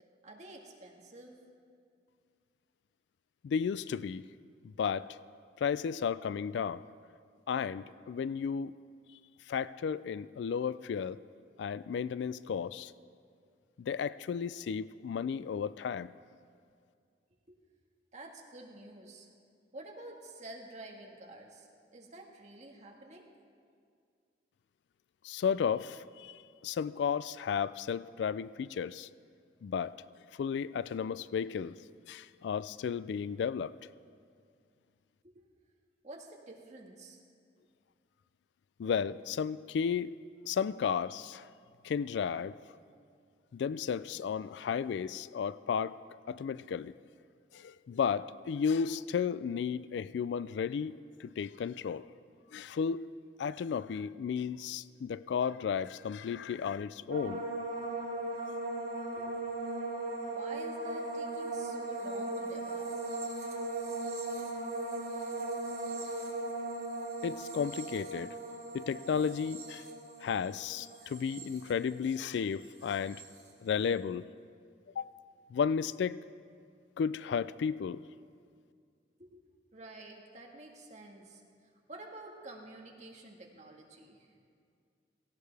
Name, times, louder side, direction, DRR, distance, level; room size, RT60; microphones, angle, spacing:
voice 1, 0.2-1.4 17.5-17.6 18.1-19.3 19.7-23.2 35.2-35.4 36.0-37.2 59.2-59.3 60.1-63.2 79.2-79.4 79.7-84.4, right 2 dB, 40° right, 0 dB, 1.6 m, -49 dB
voice 2, 3.4-4.2 4.6-5.2 5.6-6.8 7.5-8.7 9.5-11.2 11.6-12.9 13.8-16.1 25.2-29.1 29.6-29.9 30.3-31.8 32.1-33.7 38.8-40.2 40.4-41.5 41.8-42.6 43.5-46.0 46.3-46.9 47.5-52.1 52.5-53.1 53.4-57.4 67.2-68.4 68.7-69.8 70.2-73.2 73.6-74.2 75.0-75.1 75.5-76.2 77.0-78.0, left 6 dB, 70° left, 18 dB, 0.3 m, -33 dB
sound 1, 57.1-72.3 72.6-73.2, right 2 dB, 55° right, 2.5 m, -38 dB
17.5 x 16.5 x 3.4 m, 2.2 s
head